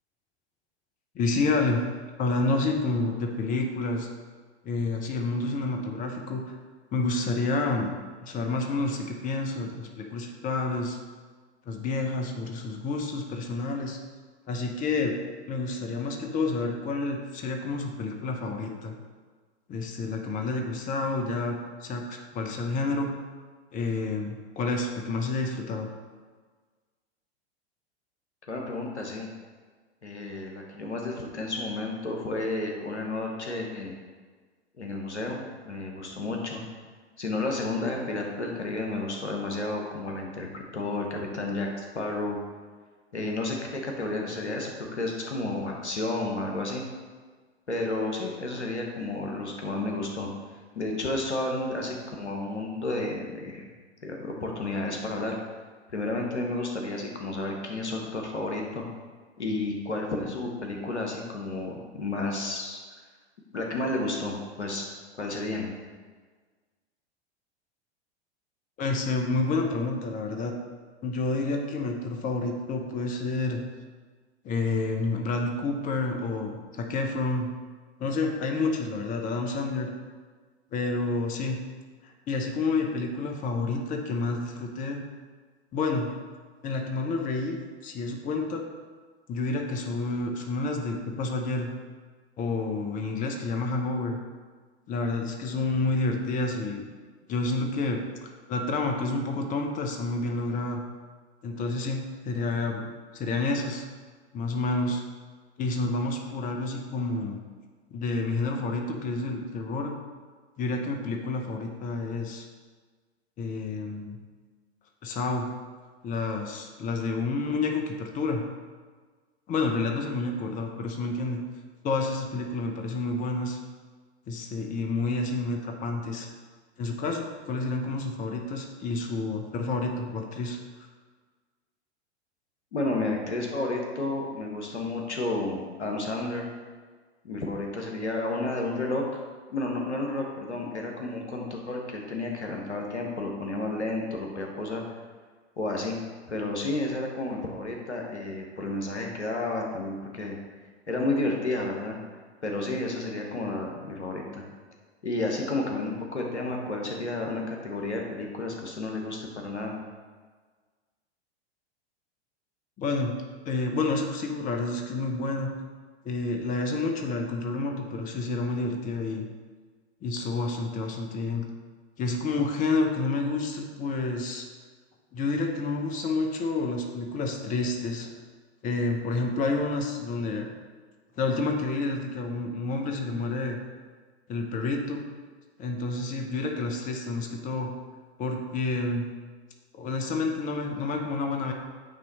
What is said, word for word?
Y sí, Ale, hablando así como de películas, eh, así del mundo cinematográfico, me gustaría mm, saber más o menos usted qué piensa de las películas actuales, las viejas, sobre sus gustos personales. Así que me gustaría más que todo saber cuál sería como su película favorita, este, la que más le haya gustado, ya sea cuál sea el género, eh, cuál es la que más haya disfrutado. Qué buena pregunta, sí. Eh, la que yo más disfruté en su momento fue Una noche en, en el museo, me gustó mucho. Si no, la segunda de Piratas del Caribe me gustó demasiado, como la interpretó el capitán Jack Sparrow. Eh, no sé qué categoría sería esa, creo que es como acción o algo así, pero sí, eso sería como los que más me gustó. De hecho, esto abre un- así como un mundo de, de de oportunidades para hablar. Primeramente, a mí me gustaría así como saber quién es su actor favorito y cuál fue su película así como más, la que más le gustó, pues, ¿cuál sería? Este, muy buena pregunta, la verdad. Yo diría que mi actor favorito puede ser eh, Bradley Cooper o Zac Efron. No sé, hay muchos, la verdad, Adam Sandler, pero sí. Y así como mi película favorita que más disfruté, bueno, en la que más me reí, si eso cuenta, yo diría que son, son las de ¿Qué pasó ayer? O en inglés que se llama Hangover. La verdad es que son muy divertidas y yo siento que la trama, que es un poco tonta, está muy bien lograda. Entonces sí, sería, serían esas, más o menos. Y si nos vamos por algo así como de mi género favorito, que es el terror, yo diría que mi película favorita es em, Saw, las, las de un muñeco que tortura. Bueno, en realidad no es el muñeco, ¿verdad? Pero usted me entiende. Todas esas películas me parecen muy buenas, este, y muy así, muy atrapantes. En su caso, ¿cuáles serían como sus favoritas y su actor favorito o actriz? Bueno, mi actriz favorito me gusta mucho Adam Sandler. Mi favorita sería una de un reloj. Bueno, no, no era un reloj, perdón, era como un control que él tenía que adelantar el tiempo, lo ponía más lento, lo podía pausar o así. Pero sí, esa era como mi favorita eh, por el mensaje que daba, también porque era muy divertida, ¿verdad? Pero sí, esa sería como la, mi favorita. Y así como cambiando un poco de tema, ¿cuál sería una categoría de películas que a usted no le guste para nada? Bueno, eh, bueno, esa sí, la verdad es que es muy buena. Eh, la de hace mucho, la del control remoto, pero sí, sí era muy divertida y, y estuvo bastante, bastante bien. Y así como un género que no me guste, pues yo diría que no me gustan mucho las películas tristes. Eh, por ejemplo, hay unas donde la última que vi es de que a un, un hombre se le muere el perrito. Entonces sí, yo diría que las tristes más que todo, porque honestamente no me, no me dan como una buena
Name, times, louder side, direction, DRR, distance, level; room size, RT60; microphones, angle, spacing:
voice 1, 1.1-1.8 2.2-4.1 4.6-6.5 6.9-7.9 8.2-11.0 11.7-14.0 14.5-15.1 15.5-18.9 19.7-23.1 23.7-25.9 68.8-70.5 71.0-73.6 74.4-77.5 78.0-79.9 80.7-81.6 82.0-85.0 85.7-86.2 86.6-87.6 87.8-88.6 89.3-91.7 92.4-94.2 94.9-96.8 97.3-100.8 101.4-102.8 103.1-103.8 104.3-105.0 105.6-107.4 107.9-110.0 110.6-112.5 113.4-114.2 115.0-115.5 116.0-118.4 119.5-121.4 121.8-123.6 124.3-126.3 126.8-130.6 162.8-163.1 163.5-165.5 166.0-169.3 170.0-171.4 172.0-174.4 175.1-178.1 178.6-180.5 181.2-183.6 184.3-185.1 185.6-187.7 188.2-189.0 189.7-191.5, left 3 dB, 25° left, 3 dB, 0.7 m, -29 dB
voice 2, 28.5-29.3 30.0-33.9 34.8-36.6 37.2-42.4 43.1-46.8 47.7-50.3 50.8-53.7 54.0-55.4 55.9-58.8 59.4-62.8 63.5-64.9 65.2-65.7 132.7-136.5 137.2-139.2 139.5-144.8 145.6-146.0 146.3-150.4 150.9-152.0 152.4-154.4 155.0-159.8, left 2 dB, 85° left, 1 dB, 1.1 m, -31 dB
9.0 x 3.0 x 4.1 m, 1.5 s
figure-of-eight pair, 95°, 33 cm